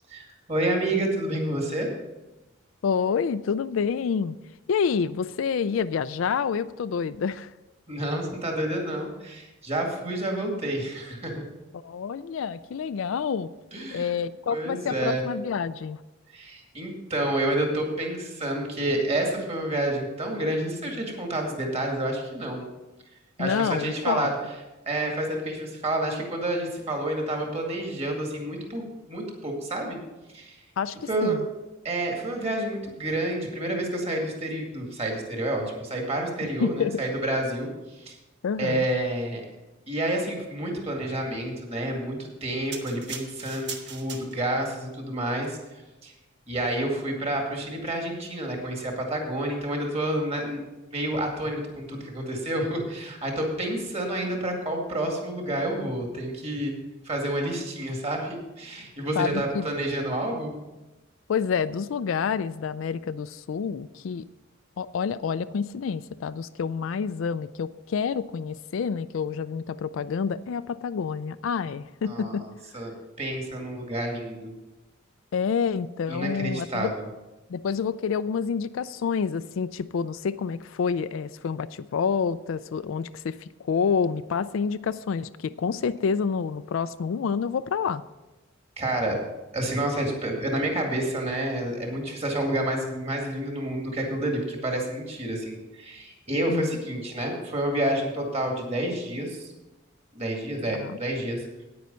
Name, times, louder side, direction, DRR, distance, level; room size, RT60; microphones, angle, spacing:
voice 1, 0.1-1.9 7.9-11.5 13.7-14.1 14.5-15.2 16.3-22.7 23.4-24.4 24.9-30.0 30.3-30.6 31.1-31.4 31.8-38.2 38.6-39.4 39.9-45.6 46.0-46.1 46.5-50.6 50.9-56.7 57.0-60.5 72.1-74.5 76.1-77.1 88.8-89.2 89.5-99.5 100.1-101.4, right 1 dB, 30° right, 1 dB, 2.2 m, -29 dB
voice 2, 2.8-4.3 4.7-7.5 11.7-13.5 13.9-16.0 23.4-24.3 30.8-31.5 36.6-37.0 38.4-38.9 59.2-59.7 61.3-64.3 64.8-72.5 75.3-76.9 77.5-88.0 96.5-96.8 100.8-101.0, left 6 dB, 75° left, 13 dB, 0.4 m, -28 dB
sound 1, 42.7-44.7 45.3-45.5, right 6 dB, 60° right, 1.3 m, -39 dB
9.5 x 9.4 x 5.6 m, 1.1 s
head